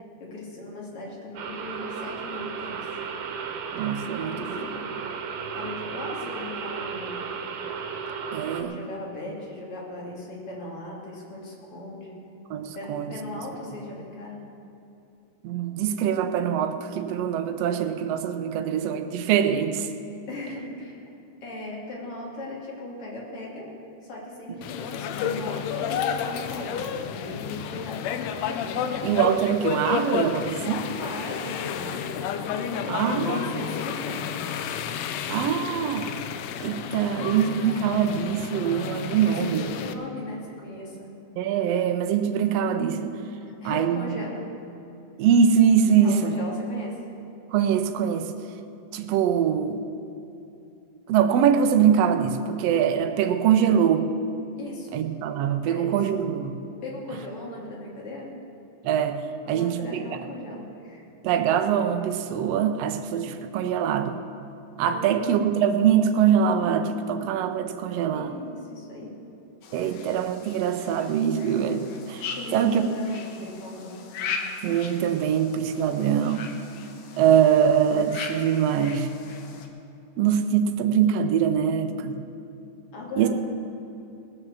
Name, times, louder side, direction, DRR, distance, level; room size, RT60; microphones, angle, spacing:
voice 1, 0.2-2.8 4.0-4.9 5.5-7.1 8.4-12.2 12.8-14.4 20.3-21.0 21.4-23.7 24.0-28.0 30.9-32.1 32.7-34.2 39.1-41.1 43.4-44.5 46.0-47.0 54.6-55.0 55.6-56.2 56.8-58.3 59.4-61.0 64.9-65.3 68.1-69.1 72.3-74.4 82.9-83.3, left 2 dB, 45° left, -3 dB, 3.2 m, -38 dB
sound 1, 1.4-8.6, right 6 dB, 85° right, 2.5 m, -34 dB
voice 2, 3.7-4.6 8.3-8.7 12.5-13.1 15.4-19.9 29.0-30.8 32.9-33.7 35.3-36.1 36.6-39.6 41.4-43.1 43.6-44.1 45.2-46.4 47.5-48.3 48.9-49.8 51.1-54.1 54.9-56.5 58.8-59.2 59.5-60.0 61.2-64.2 64.8-68.3 69.7-72.2 72.5-72.8 74.6-76.4 77.2-79.1 80.2-82.2 83.2-83.3, right 8 dB, 70° right, 6 dB, 1.6 m, -23 dB
sound 2, 24.6-39.9, left 8 dB, 80° left, 2.2 m, -31 dB
sound 3, 69.6-79.7, left 5 dB, 65° left, 2.0 m, -39 dB
18.5 x 6.6 x 7.3 m, 2.8 s
omnidirectional pair, 3.6 m